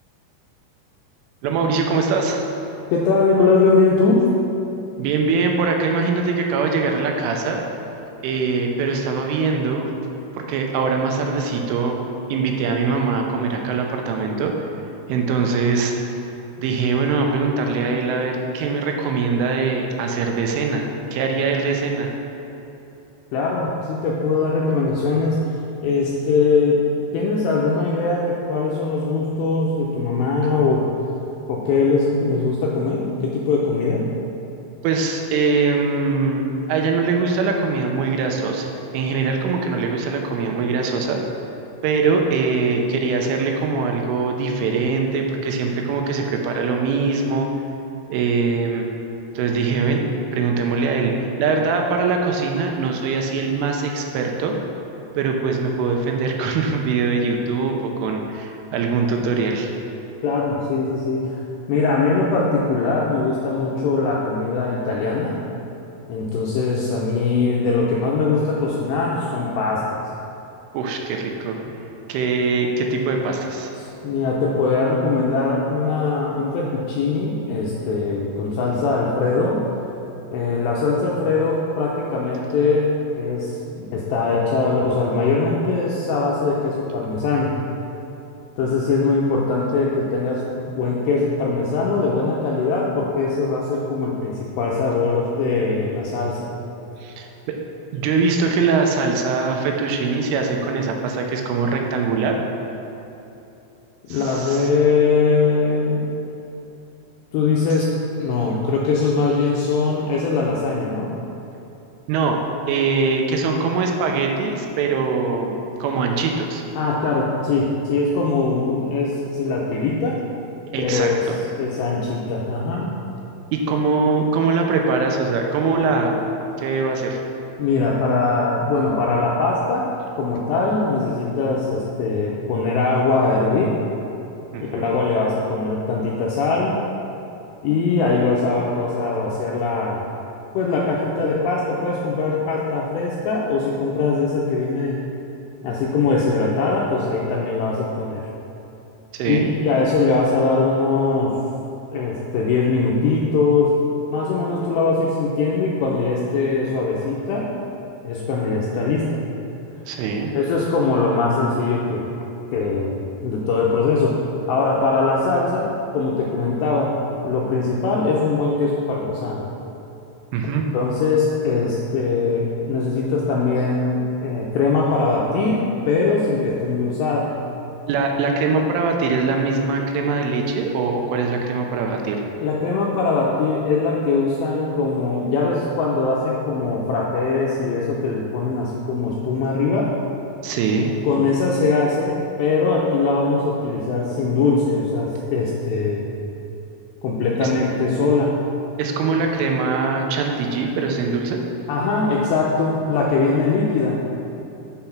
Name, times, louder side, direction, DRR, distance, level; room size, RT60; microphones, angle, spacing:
voice 1, 1.4-2.5 5.0-7.6 8.2-9.9 10.3-12.0 12.3-14.5 15.1-15.9 16.6-22.1 34.8-41.2 41.8-47.5 48.1-48.9 49.4-54.6 55.2-59.7 70.7-71.6 72.1-73.7 97.0-97.3 97.9-102.4 104.1-104.7 112.1-112.4 112.7-116.6 120.7-121.4 123.5-126.2 126.6-127.2 134.5-135.0 149.1-149.6 159.9-160.3 170.3-170.7 177.9-182.2 190.4-191.0 197.4-197.5 198.8-201.4, right 4 dB, 90° right, 2 dB, 3.2 m, -22 dB
voice 2, 2.9-4.3 23.3-25.5 25.8-26.8 27.1-30.9 31.5-34.1 60.2-61.4 61.7-65.4 66.1-70.0 73.8-79.6 80.3-82.9 83.2-87.5 88.6-96.5 104.1-106.1 107.3-111.1 116.8-120.2 120.8-121.3 121.6-122.9 127.6-133.7 134.7-136.8 137.6-140.0 140.5-145.0 145.6-148.2 149.3-151.3 151.9-153.7 154.1-157.5 158.0-159.2 160.3-162.1 162.5-167.0 167.2-169.4 170.7-177.3 182.4-189.9 191.0-196.0 197.0-198.3 201.7-204.0, left 4 dB, 85° left, -3 dB, 2.5 m, -21 dB
8.8 x 5.9 x 5.8 m, 2.9 s
omnidirectional pair, 5.8 m